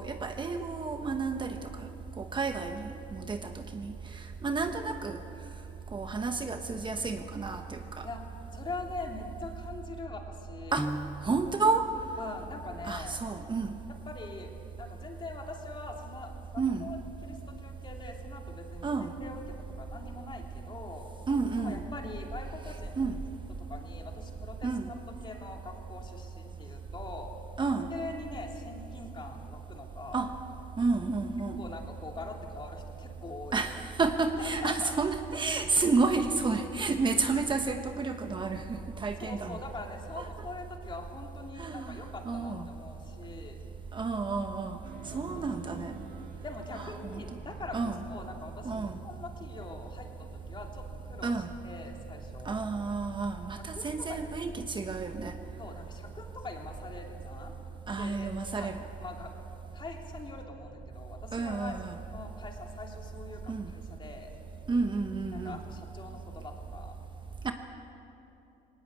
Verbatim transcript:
やっぱ英語を学んだりとかこう海外にも出た時に、まあ、なんとなくこう話が通じやすいのかなというか。いやそれはねめっちゃ感じる私。あ、本当？まあなんかね、あ、そう、うん、やっぱりなんか全然私はその私もキリスト教系でその後別に洗礼を受けたとか何にもないけど、うんうん、やっぱり外国人の人とかに、うん、私プロテスタント系の学校出身っていうと、うん、急にね親近感湧くのか、あ、うんうんうん、結構なんかこうガラッて変わる人結構多い。あ、そんなすごいそれめちゃめちゃ説得力のある体験だ。そうそうだからね、そうそういう時は本当になんか良かったなって思うし、ああああそうなんだね。でも逆にだからこそなんか私日本の企業入った時はちょっと苦労して、うん、最初。ああまた全然雰囲気違うよね。そうなんか社訓とか読まされるじゃん。ああ読まされる。まあ会社によると思うんだけど、私の会社最初そういう会社で、うんうんうんうん、なんか社長の言葉とか。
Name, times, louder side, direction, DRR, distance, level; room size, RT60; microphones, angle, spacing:
voice 1, 0.0-1.9 2.2-5.2 5.9-8.1 10.7-10.9 11.2-11.9 12.8-13.8 16.6-16.9 18.8-19.1 21.3-21.8 22.7-23.2 24.6-24.9 27.6-27.9 30.1-30.3 30.8-31.6 33.5-39.6 40.2-40.3 41.6-42.0 42.2-42.7 43.9-44.8 45.1-46.0 46.7-47.2 47.7-48.0 48.6-49.0 51.2-51.5 52.4-55.4 57.9-58.8 61.3-62.0 63.5-63.7 64.7-65.6 67.4-67.5, right 4 dB, 30° right, 6 dB, 1.2 m, -31 dB
voice 2, 8.5-10.8 12.2-13.2 14.1-14.5 14.8-16.3 16.8-19.4 19.8-21.1 21.6-23.0 23.7-27.3 27.9-30.3 31.6-33.6 34.4-34.9 35.7-35.8 39.2-43.6 45.1-45.9 46.4-47.8 48.1-51.4 51.6-52.5 53.7-54.2 55.6-57.6 58.0-58.3 58.6-58.7 59.0-59.3 59.7-61.8 62.1-64.3 65.3-66.9, left 3 dB, 30° left, 1 dB, 3.0 m, -43 dB
Piano, 10.8-11.8, right 2 dB, 5° right, 0.5 m, -37 dB
sound 1, 44.8-64.8, right 3 dB, 55° right, 2.4 m, -54 dB
19.0 x 19.0 x 8.3 m, 2.9 s
cardioid pair, 110°, 17 cm